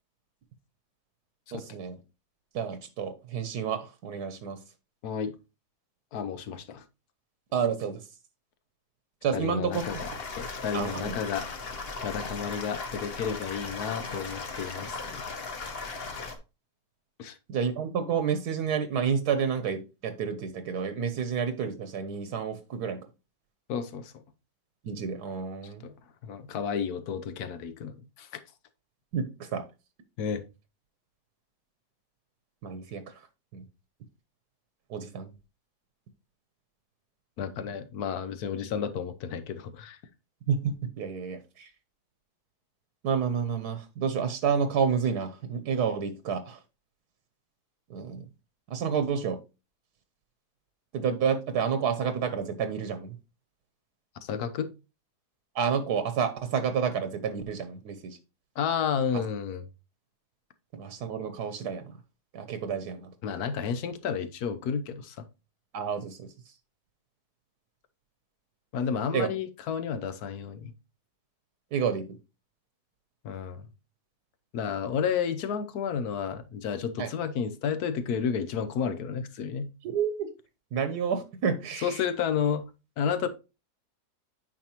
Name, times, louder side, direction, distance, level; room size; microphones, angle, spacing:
voice 1, 1.5-2.0 2.5-4.6 7.5-8.0 9.2-9.8 10.7-11.2 17.5-23.0 24.8-25.8 29.1-29.6 32.6-33.1 33.5-33.6 34.9-35.3 40.5-41.7 43.0-46.6 47.9-48.2 48.7-49.4 50.9-53.2 55.5-58.2 59.1-59.2 60.7-62.0 62.3-63.1 65.7-66.3 69.1-69.3 71.7-72.0 77.0-77.1 79.8-80.3 80.7-82.0, right 6 dB, 80° right, 1.4 m, -29 dB
voice 2, 5.0-5.4 6.1-6.8 9.3-10.1 10.4-11.5 12.0-15.2 15.6-15.7 17.2-17.4 23.7-24.1 25.8-25.9 26.2-28.3 30.2-30.4 37.4-40.0 54.2-54.7 58.6-59.6 63.2-65.2 68.7-70.7 73.2-73.6 74.5-79.7 81.8-82.6 83.0-83.3, left 7 dB, 75° left, 1.3 m, -31 dB
sound 1, 9.7-16.4, left 4 dB, 45° left, 1.0 m, -37 dB
8.9 x 5.5 x 2.9 m
omnidirectional pair, 1.7 m